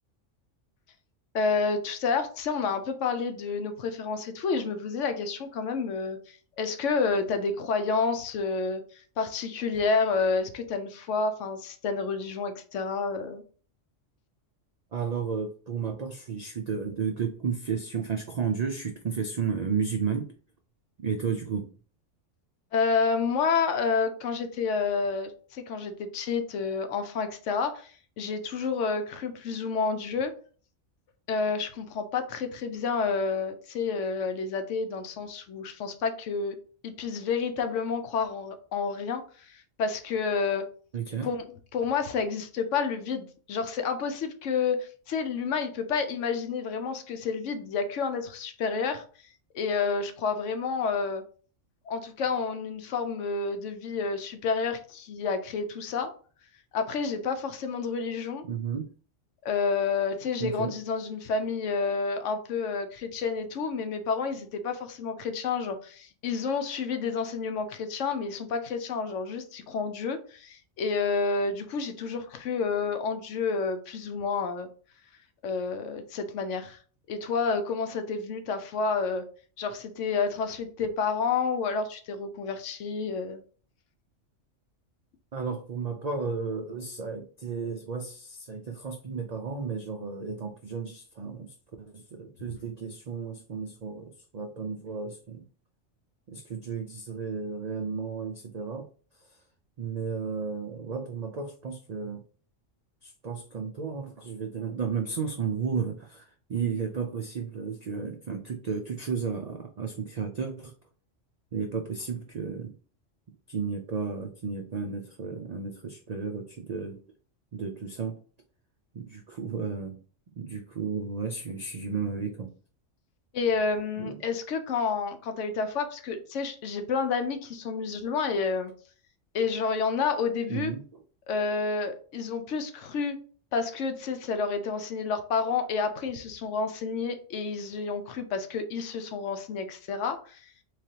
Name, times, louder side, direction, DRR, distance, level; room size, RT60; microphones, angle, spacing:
voice 1, 1.3-8.8 9.2-13.4 22.7-30.3 31.3-36.5 36.8-40.7 41.2-41.4 41.7-49.0 49.5-51.2 51.9-56.1 56.7-58.4 59.4-74.7 75.4-76.8 77.1-79.2 79.6-83.4 92.5-92.6 123.3-128.7 129.3-130.7 131.3-133.2 133.5-140.4, left 5 dB, 75° left, 8 dB, 1.0 m, -29 dB
voice 2, 14.9-20.3 21.0-21.6 40.9-41.3 58.5-58.9 60.4-60.7 85.3-95.4 96.3-98.9 99.8-102.2 103.0-106.2 106.5-110.7 111.5-112.7 113.5-117.0 117.5-118.2 118.9-120.0 120.4-122.5 124.0-124.2 130.5-130.8, right 5 dB, 80° right, 5 dB, 0.3 m, -33 dB
3.7 x 3.2 x 2.8 m, 0.41 s
omnidirectional pair, 1.3 m